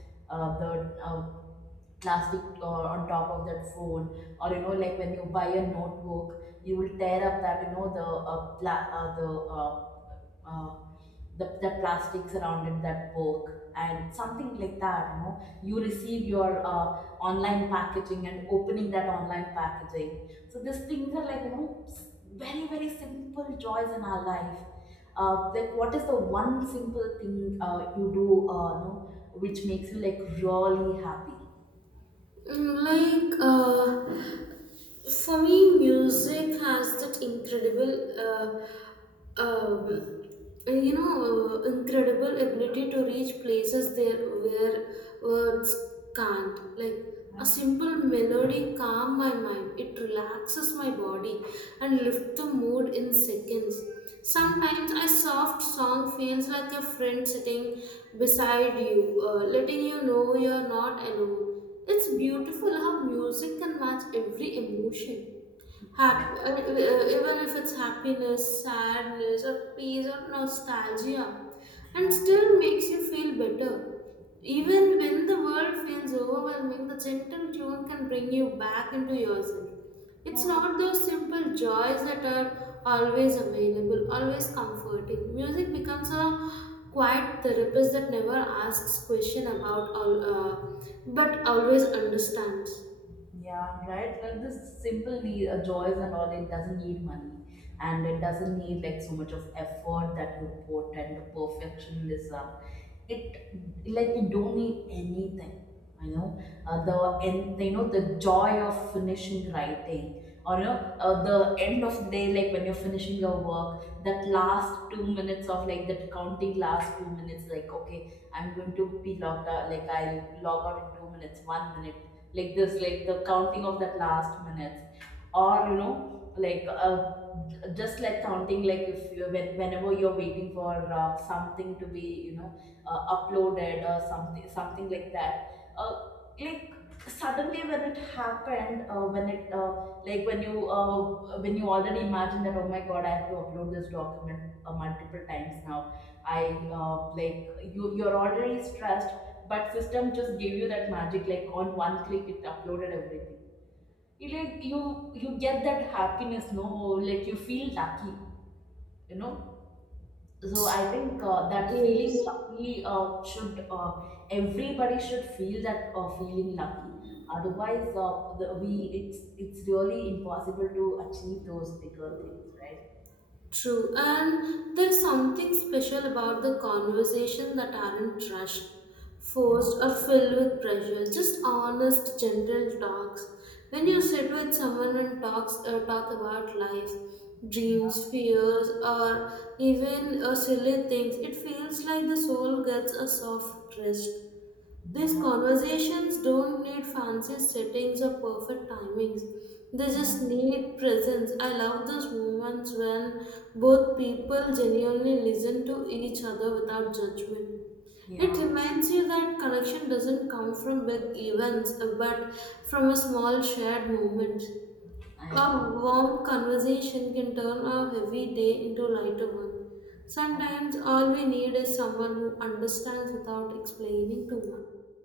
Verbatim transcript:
uh, the uh, plastic uh, on top of that phone, or you know like when you buy a notebook, you will tear up that you know the uh, pla- uh, the uh, uh, the, the plastic surrounded that book and something like that. You know you receive your uh, online packaging and opening that online packaging. So these things are like you know s- very very simple joys in our life. Uh, like what is the one simple thing uh, you do uh, you know which makes you like really happy? Mm, Like, uh, for me, music has that incredible, uh, um, you know, uh, incredible ability to reach places there where words can't. Like, a simple melody calm my mind. It relaxes my body and lift the mood in seconds. Sometimes a soft song feels like a friend sitting beside you, uh, letting you know you're not alone. It's beautiful how music can match every emotion. Hap- uh, uh, even if it's happiness, sadness, or peace, or nostalgia, and still makes you feel better. Even when the world feels overwhelming, the gentle tune can bring you back into yourself. It's Yeah. not those simple joys that are always available, always comforting. Music becomes a quiet therapist that never asks question about all, uh, but always understands. Yeah, right. Like this simple need uh, joys and all, it doesn't need money, and it doesn't need like so much of effort that you put and the perfectionism. It like you don't need anything. I know uh, the end. You know the joy of finishing writing, or you know uh, the end of the day, like when you're finishing your work, that last two minutes of like that counting last two minutes. Like okay, I'm going to be logged out. Like I'll log out in two minutes, one minute like this, like the counting of that last minutes, or you know like uh, j- just like counting, like if you when, whenever you're waiting for uh, something to be you know uh, uploaded or something something like that. uh, like suddenly when it happened, uh, when it uh, like when you uh, when you already imagine that, oh my god, I have to upload this document uh, multiple times now. I uh, like you you're already stressed, but system just gave you that magic, like on one click it uploaded everything. You like you you get that happiness, no? Like you feel lucky, you know. So I think uh, that feeling Yes. lucky uh, should uh, everybody should feel that uh, feeling lucky. Otherwise uh, the, we it's it's really impossible to achieve those bigger things, right? True, and there's something special about the conversation that aren't rushed, Yeah. forced, or filled with pressure. Just honest, gentle talks. When you sit with someone and talks, uh, talk about life, dreams, fears, or even uh, silly things, it feels like the soul gets a soft rest. These Yeah. conversations don't need fancy settings or perfect timings. They Yeah. just need presence. I love those moments when both people genuinely listen to each other without judgment. It Yeah. reminds you that connection doesn't come from big events, uh, but from a small shared moment. I A agree. warm conversation can turn a heavy day into a lighter one. Sometimes all we need is someone who understands without explaining too much.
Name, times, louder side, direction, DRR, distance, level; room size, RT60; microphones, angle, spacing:
voice 1, 0.3-1.3 2.0-4.1 4.4-6.4 6.6-9.8 10.4-10.8 11.3-13.4 13.7-20.2 20.5-21.7 22.0-24.6 25.2-29.0 29.3-31.3 47.3-47.6 54.4-54.7 66.1-66.3 72.0-72.2 74.6-74.8 80.3-80.6 93.1-102.8 103.1-105.5 106.0-110.1 110.4-118.1 118.3-122.0 122.3-124.7 125.0-126.0 126.4-132.5 132.9-135.4 135.7-136.0 136.4-145.9 146.2-149.1 149.4-153.2 154.2-158.2 159.1-159.4 160.4-167.0 167.3-169.1 169.4-172.1 172.6-172.8 179.5-179.7 183.9-184.0 187.7-187.9 194.8-195.3 199.9-200.1 208.1-208.4 214.8-215.4 220.3-220.4, equal, ahead, 3 dB, 0.3 m, -31 dB
voice 2, 32.4-34.5 35.0-38.9 39.4-40.0 40.7-45.7 46.1-47.0 47.4-61.5 61.9-65.3 65.9-71.3 71.6-73.8 74.4-79.7 80.2-92.8 160.5-160.7 161.7-162.2 167.1-167.3 168.4-168.7 171.3-171.5 172.0-172.3 173.5-178.6 179.3-186.9 187.4-194.1 194.9-199.2 199.7-207.5 208.2-214.5 215.3-219.6 220.1-224.6, right 1 dB, 30° right, 5 dB, 0.7 m, -27 dB
9.3 x 3.1 x 5.0 m, 1.4 s
head